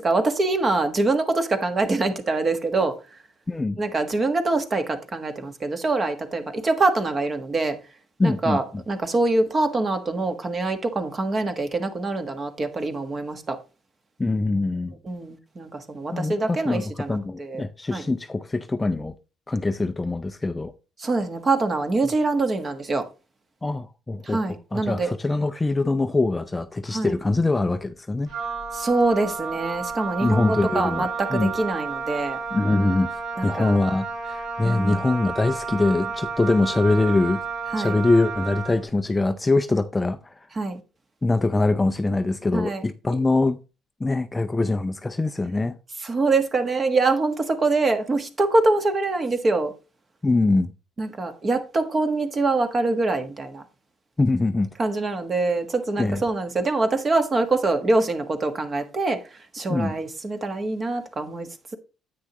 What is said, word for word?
私今自分のことしか考えてないって言ったらあれですけど、うん。なんか自分がどうしたいかって考えてますけど、将来例えば一応パートナーがいるので、うん。なんうんか、うん。なんかそういうパートナーとの兼ね合いとかも考えなきゃいけなくなるんだなってやっぱり今思いました。うん。うん、なんかその私だパーけトのナ意ーの思じゃ方なくのて、ね、出はい。身地、国籍とかにも関係すると思うんですけれど。そうですね、パートナーはニュージーランド人なんですよ。ああ、ほうほうはい。ほう。あ、じゃあそなので、ちらのフィールドの方が、じゃあ適してはい。る感じではあるわけですよね。そうですね。しかも日日本語本というとかよりも。は全くでうん。きないので、うん。日なんか、本は、ね、日本が大好きで、ちょっとでも喋れる、はい、喋れるようになりたい気持ちが強い人だったら、はい、なんとかなるかもしれないですけど、はい。一般いのね、外国人は難しいですよね。そうですかね。いや、ほんとそこで、もう一言も喋れないんですよ。うん。なんか、やっとこんにちはわかるぐらいみたいな感じなので、ちょっとなんかそええ。うなんですよ。でも私はそれこそ両親のことを考えて、将うん。来進めたらいいなとか思いつつ、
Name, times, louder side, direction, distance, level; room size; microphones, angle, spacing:
voice 1, 0.0-2.9 3.8-7.8 8.2-13.6 15.0-17.6 17.9-18.0 21.0-23.0 24.3-25.1 26.9-27.1 28.7-32.4 33.4-33.8 34.6-35.1 37.7-38.0 40.6-40.8 42.5-42.8 46.0-49.7 51.0-53.6 54.8-59.2 59.5-61.8, right 3 dB, 30° right, 1.4 m, -24 dB
voice 2, 3.5-3.8 8.2-8.8 14.2-14.9 16.1-19.1 19.5-20.7 23.6-28.3 30.2-31.5 32.5-33.1 33.4-37.4 37.8-40.3 41.2-43.6 44.0-45.8 50.2-50.7 54.2-54.7 56.0-56.2 59.7-59.9, left 2 dB, 15° left, 0.5 m, -23 dB
Wind instrument woodwind instrument, 28.3-38.8, right 5 dB, 70° right, 4.6 m, -32 dB
9.9 x 8.6 x 3.0 m
cardioid pair, 130°, 0 cm